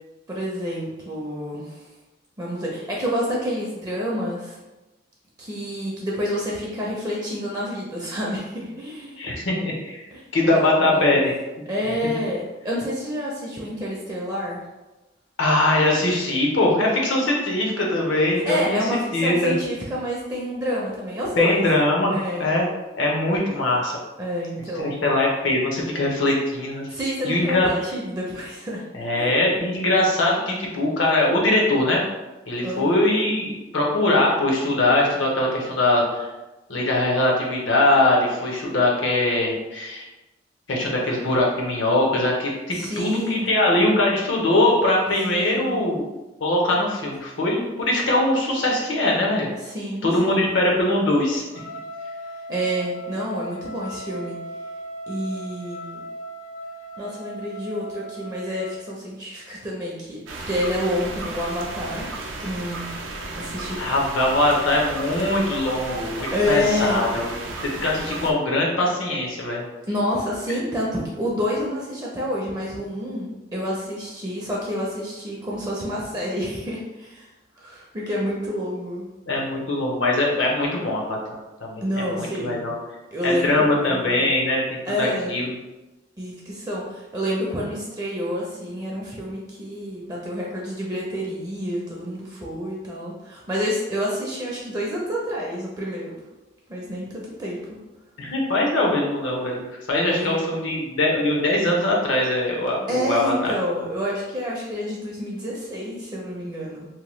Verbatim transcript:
Por exemplo, vamos ver. É que eu gosto daqueles dramas que, que depois você fica refletindo na vida, sabe? Que dá pra na pele. É, eu não sei se você já assistiu Interestelar. Ah, já assisti. Pô, é ficção científica também, então com É, é uma ficção certeza. científica, mas tem um drama também. É os Tem dois. drama, É, é, é muito massa. é, então. Interestelar é peso, você fica refletindo. Sim, você E o fica engra... refletindo depois. é engraçado que, tipo, o cara, o diretor, né? Ele Uhum. foi procurar, pô, estudar, estudar aquela questão da lei da relatividade, foi estudar que é questão daqueles buracos de minhocas, aqui, tipo, tudo que tem Sim. ali o cara estudou pra Sim. primeiro colocar no filme. Foi por isso que é o sucesso que é, né, velho? Sim, Todo mundo sim. espera pelo dois. É, não, é muito bom esse filme. E. Nossa, eu lembrei de outro aqui, mas é ficção científica também, que, que ele é longo, o Avatar. Hum, assisti. Ah, o Avatar é muito longo, muito É. pesado. Você tem que assistir com grande paciência, velho. Nossa, sim, tanto que o dois eu não assisti até hoje, mas o um eu assisti, só que eu assisti como se fosse uma série. Porque é muito longo. É muito longo, mas é, é muito bom Avatar. Também é Não, muito sim. legal. Eu É drama lembro. também, né? Tem tudo É. aquilo. E ficção. Eu lembro quando estreou, assim, era um filme que bateu recorde de bilheteria, todo mundo foi e tal. Mas eu, eu assisti acho que dois anos atrás, o primeiro. Faz nem tanto tempo. Faz não mesmo, não, velho. Faz, acho que é um filme de dez de dez anos atrás, é, o, o É, Avatar. então, eu acho que é, acho que ele é de dois mil e dezesseis, se eu não me engano.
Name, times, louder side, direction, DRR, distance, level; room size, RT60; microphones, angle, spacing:
voice 1, 0.3-1.9 2.4-4.6 5.4-9.2 10.1-10.2 10.5-11.2 11.7-14.6 18.5-21.6 22.1-22.5 24.2-25.0 26.9-28.8 29.1-29.3 32.6-33.0 42.7-43.5 45.3-45.8 49.6-50.4 52.2-54.4 55.1-56.0 57.0-62.1 62.4-63.0 63.3-63.9 66.3-67.0 69.9-77.3 77.6-79.1 81.8-82.7 83.1-84.3 84.9-85.3 86.2-96.2 96.7-97.8 100.1-100.4 102.9-106.9, equal, 20° right, -4 dB, 0.4 m, -28 dB
voice 2, 9.2-10.0 10.3-11.6 12.0-12.1 15.4-19.5 21.4-22.1 22.4-22.6 23.0-24.0 24.8-26.9 27.2-27.7 28.9-32.0 32.5-36.3 36.7-40.1 40.7-46.0 46.4-49.5 50.0-51.4 63.8-67.3 67.8-69.6 79.3-82.7 83.2-85.5 98.2-103.5, left 1 dB, 75° left, -1 dB, 0.7 m, -22 dB
Trumpet, 51.5-58.8, equal, 40° left, 0.5 m, -37 dB
Silence and a Solitary Bird, 60.3-68.3, right 2 dB, 80° right, 0.5 m, -34 dB
2.8 x 2.2 x 3.0 m, 1.1 s
head